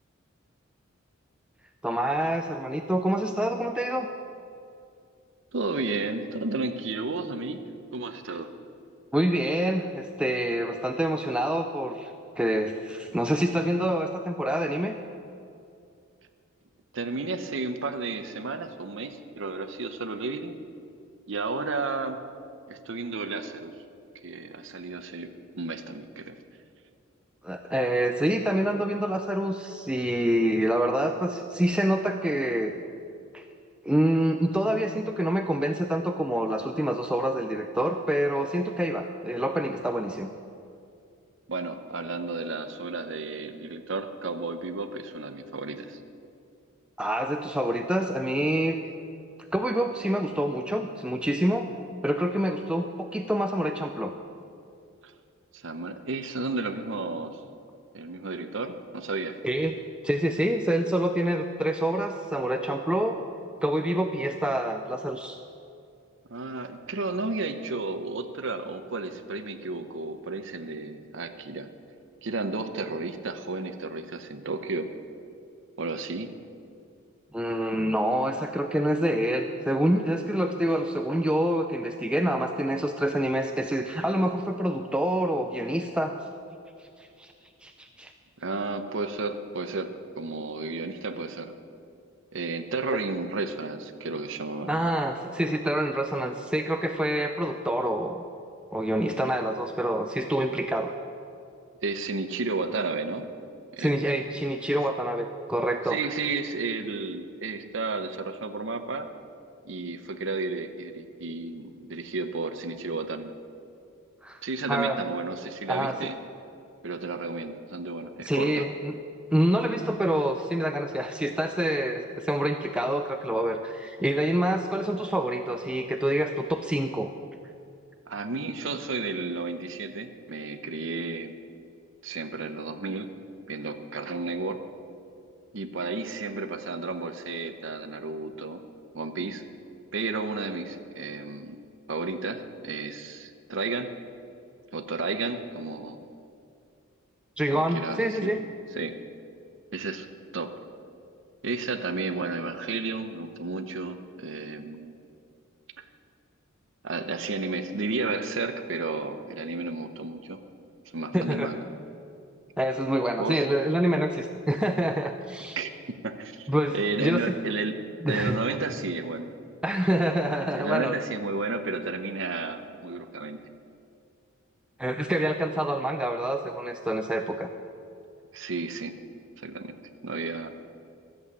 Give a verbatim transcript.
Tomás, hermanito, ¿cómo has estado? ¿Cómo te ha ido? Todo bien, todo tranquilo. ¿Vos a mí? ¿Cómo has estado? Muy bien, este, bastante emocionado por que no sé si estás viendo esta temporada de anime. Terminé hace un par de semanas, un mes, pero habrá sido solo Leveling. Y ahora estoy viendo Lazarus, que ha salido hace un mes también, creo. Eh, sí, también ando viendo Lazarus y la verdad, pues sí se nota que mm, todavía siento que no me convence tanto como las últimas dos obras del director, pero siento que ahí va. El opening está buenísimo. Bueno, hablando de las obras del director, Cowboy Bebop es una de mis favoritas. Ah, es de tus favoritas. A mí, Cowboy Bebop sí me gustó mucho, muchísimo, pero creo que me gustó un poquito más Amore Champloo. Samurai- ¿Esos son de los mismos, el mismo director? No sabía. Sí, sí, sí, sí. Él solo tiene tres obras: Samurai Champloo, Cowboy Bebop y esta Lazarus. Ah, creo no había hecho otra, o cuál es, por ahí me equivoco, por ahí es el de Akira, que eran dos terroristas, jóvenes terroristas en Tokio, o algo así. Mm, no, esa creo que no es de él. Según, es que lo que te digo, según yo que investigué, nada más tiene esos tres animes. Ese, a lo mejor fue productor o guionista. Ah, puede ser, puede ser, como guionista puede ser. Eh, Terror in Resonance, creo que se llama. Ah, sí, sí, Terror in Resonance. Sí, creo que fue productor o, o guionista, una de las dos, pero sí estuvo implicado. Es Shinichiro Watanabe, ¿no? Shini- El- eh, Shinichiro Watanabe, correcto. sí, sí, es el, está desarrollado por MAPPA y fue creado y, y- y dirigido por Shinichiro Watanabe. Sí, esa también está Ah, buena, no sé si la ah, sí. viste, pero te la recomiendo, bastante buena. Es Sí, corta. n- no lo he visto, pero sí me dan ganas ya. Si está ese, ese hombre implicado, creo que lo voy a ver. Y de ahí en más, ¿cuáles son tus favoritos? Y que tú digas tu top cinco. A mí, yo soy del noventa y siete, me crié siempre en los dos mil viendo Cartoon Network, y por ahí siempre pasaban Dragon Ball Z, Naruto, One Piece, pero una de mis em, favoritas es Trigun, o Toraigan, como, como Rigón, quieras sí, sí, sí. decirlo. Sí, ese es top. Esa también, bueno, Evangelion, me gustó mucho. em, Ah, así animes. Diría Berserk, pero el anime no me gustó mucho. Soy más fan del manga. Eso es muy bueno. Sí, ¿Vos? el, el anime no existe. Pues El, yo el, sí. el- el de los noventa sí es bueno. El de los noventa sí es Bueno, muy bueno, pero termina muy bruscamente. eh, es que había alcanzado al manga, ¿verdad? Según esto, en esa época. Sí, sí, exactamente. No había.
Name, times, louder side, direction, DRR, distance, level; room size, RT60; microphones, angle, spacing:
voice 1, 1.8-4.1 8.3-8.4 9.1-15.0 27.4-32.7 33.3-33.4 33.8-40.3 47.0-48.8 49.5-51.7 52.0-54.1 59.4-59.8 60.0-63.2 63.6-65.4 77.3-86.2 86.8-87.3 87.6-88.1 92.9-93.0 94.6-98.2 98.7-100.9 103.8-106.0 114.2-114.4 114.7-115.0 115.7-116.1 118.2-119.0 119.3-127.1 147.4-148.4 161.1-161.6 162.6-165.6 166.5-167.3 168.0-168.4 169.6-170.9 174.8-177.5, right 1 dB, 5° right, 5 dB, 0.4 m, -27 dB
voice 2, 5.5-7.6 7.9-8.5 16.9-20.6 21.3-22.2 22.7-23.7 24.2-25.3 25.5-26.4 41.5-46.0 55.0-55.1 55.5-57.4 57.9-59.4 66.3-71.7 72.2-74.9 75.8-76.3 88.4-89.9 90.2-91.5 92.3-94.7 101.8-103.3 103.7-104.1 105.9-109.1 109.6-113.3 114.4-116.2 116.8-118.6 128.1-131.3 132.0-133.1 133.5-134.6 135.5-138.6 138.9-139.4 139.9-141.6 141.9-143.9 144.7-146.0 147.5-148.4 148.8-148.9 149.7-150.1 150.3-150.5 151.4-154.9 155.8-155.9 156.8-160.4 160.9-161.6 163.2-163.4 165.6-165.7 166.0-166.5 166.7-167.7 168.1-169.3 170.5-173.4 178.3-178.9 179.4-179.7 180.0-180.5, right 3 dB, 65° right, 8 dB, 0.8 m, -32 dB
13.5 x 7.9 x 8.3 m, 2.5 s
head